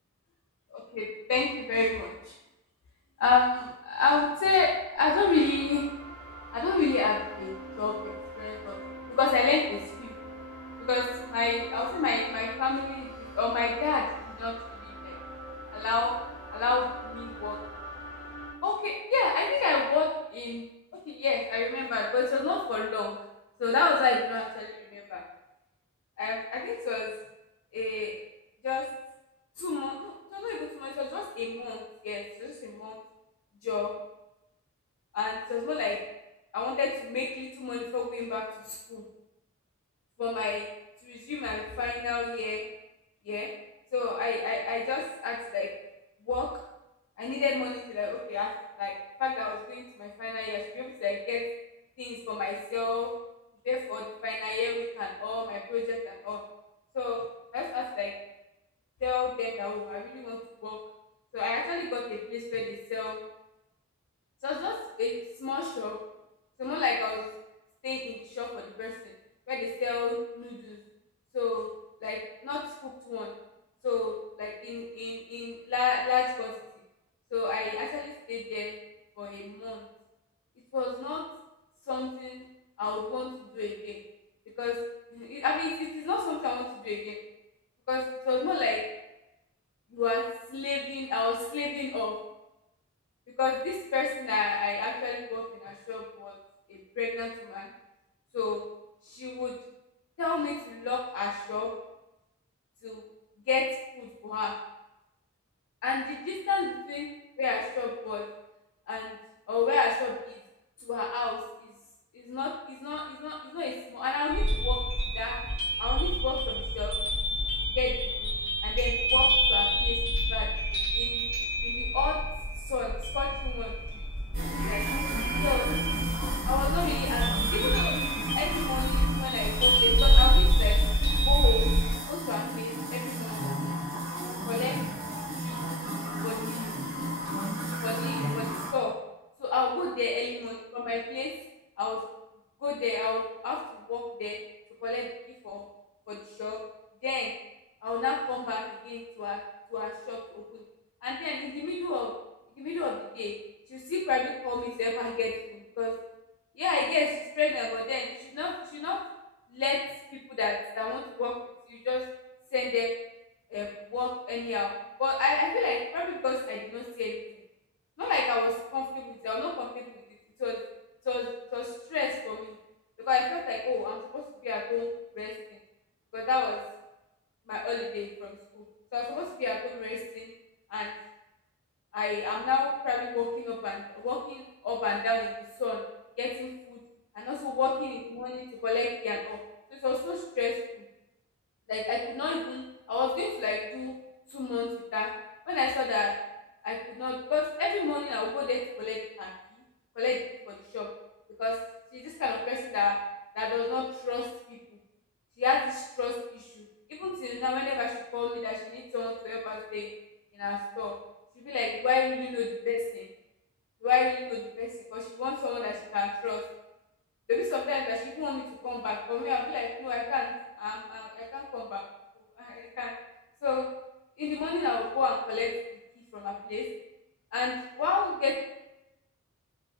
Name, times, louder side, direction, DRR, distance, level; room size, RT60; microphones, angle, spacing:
voice 1, 0.7-2.3 3.2-5.9 6.5-7.5 7.8-8.8 9.1-10.1 10.9-13.1 13.4-14.1 14.3-14.5 14.8-15.2 15.7-16.2 16.5-17.6 18.6-20.6 21.1-23.2 23.6-25.2 26.2-27.1 27.7-28.2 28.6-28.9 29.6-33.0 33.6-33.9 35.1-36.0 36.5-39.0 40.2-40.7 41.0-42.6 43.3-43.5 43.9-45.7 46.3-46.5 47.2-48.5 48.8-48.9 49.2-51.4 52.0-53.1 53.7-56.4 56.9-57.2 57.5-58.1 59.0-60.8 61.3-63.2 64.4-66.0 66.6-67.2 67.8-69.1 69.5-70.8 71.3-71.7 72.0-73.3 73.8-76.5 77.3-78.7 79.2-79.8 80.7-81.2 81.9-82.4 82.8-84.0 84.6-84.8 85.1-87.2 87.9-88.8 89.9-90.2 90.5-92.1 93.4-96.4 97.0-97.7 98.3-98.6 99.0-99.5 100.2-101.7 102.8-103.0 103.5-103.7 104.0-104.5 105.8-107.1 107.4-108.3 108.9-109.1 109.5-110.4 110.8-111.4 112.1-114.8 115.1-115.4 115.8-116.9 117.7-118.3 118.6-120.0 120.3-120.5 120.9-121.2 121.6-122.2 122.7-123.7 124.6-124.9 125.4-125.7 126.5-127.9 128.3-130.8 131.3-131.7 132.1-133.5 134.2-134.8 135.4-135.6 136.2-136.8 137.8-138.9 139.4-141.3 141.8-142.0 142.6-143.6 143.9-144.4 144.8-145.1 145.4-145.6 146.1-146.6 147.0-147.3 147.8-149.4 149.7-150.6 151.0-152.1 152.6-153.3 153.7-155.9 156.6-159.0 159.5-159.8 160.4-161.3 161.7-162.0 162.5-162.9 163.5-164.7 165.0-167.2 168.0-169.8 170.4-170.6 171.1-172.5 173.0-174.9 175.1-175.3 176.1-176.6 177.5-178.6 178.9-180.3 180.7-180.9 181.9-185.3 185.6-185.8 186.2-186.8 187.1-189.4 189.7-190.8 191.7-192.6 192.9-193.9 194.3-195.1 195.5-196.1 196.6-199.3 200.0-200.9 201.4-201.6 201.9-203.0 203.4-204.6 205.4-209.9 210.3-210.9 211.4-213.0 213.8-216.4 217.3-221.8 222.4-222.9 223.4-223.7 224.2-225.5 226.1-226.6 227.3-228.3, left 4 dB, 80° left, -1 dB, 0.3 m, -30 dB
sound 1, 4.9-18.5, right 1 dB, 15° left, 0.9 m, -43 dB
sound 2, 114.3-131.9, equal, 30° right, 1.0 m, -26 dB
sound 3, 124.3-138.7, equal, 85° right, 0.5 m, -34 dB
2.3 x 2.3 x 2.5 m, 0.92 s
head